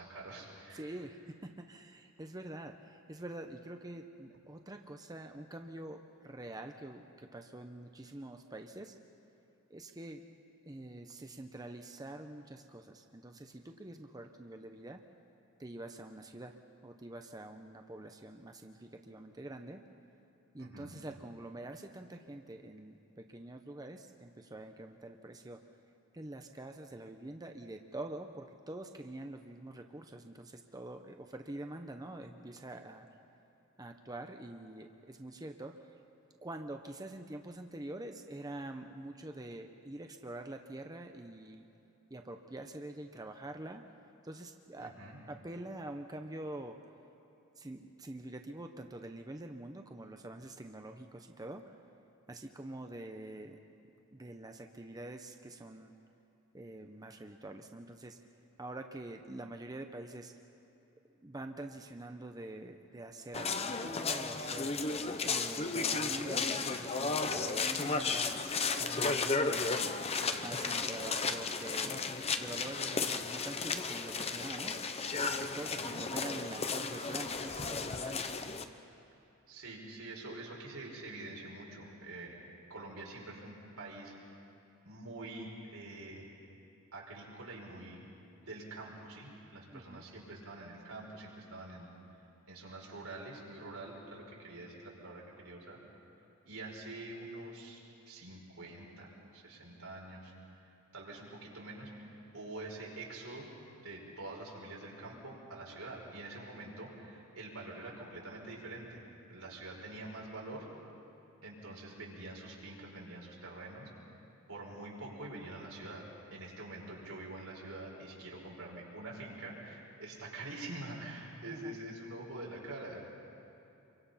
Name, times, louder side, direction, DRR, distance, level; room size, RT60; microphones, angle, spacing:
voice 1, 0.0-0.9 20.6-21.0 44.8-45.2 75.7-76.0 79.5-82.4 82.7-84.1 84.8-86.2 86.9-88.0 88.4-91.9 92.5-95.8 96.4-97.8 98.1-100.3 100.6-103.5 103.8-109.0 109.3-110.7 111.4-113.9 114.5-116.0 116.3-123.0, right 2 dB, 85° right, -2 dB, 5.3 m, -46 dB
voice 2, 0.7-8.9 9.7-10.2 10.7-15.0 15.6-16.6 16.8-19.8 20.5-25.6 26.1-33.1 33.8-35.9 36.4-41.6 42.1-43.8 44.2-45.0 45.3-46.8 47.6-51.8 52.3-53.6 54.1-55.9 56.5-58.2 58.6-60.3 61.2-64.7 65.2-68.4 68.8-70.1 70.4-72.1 72.4-74.8 75.4-78.3 89.7-90.0 121.5-121.7, right 1 dB, 20° right, 5 dB, 0.8 m, -46 dB
sound 1, 63.3-78.6, left 4 dB, 30° left, 0.9 m, -34 dB
27.5 x 24.0 x 5.7 m, 2.9 s
head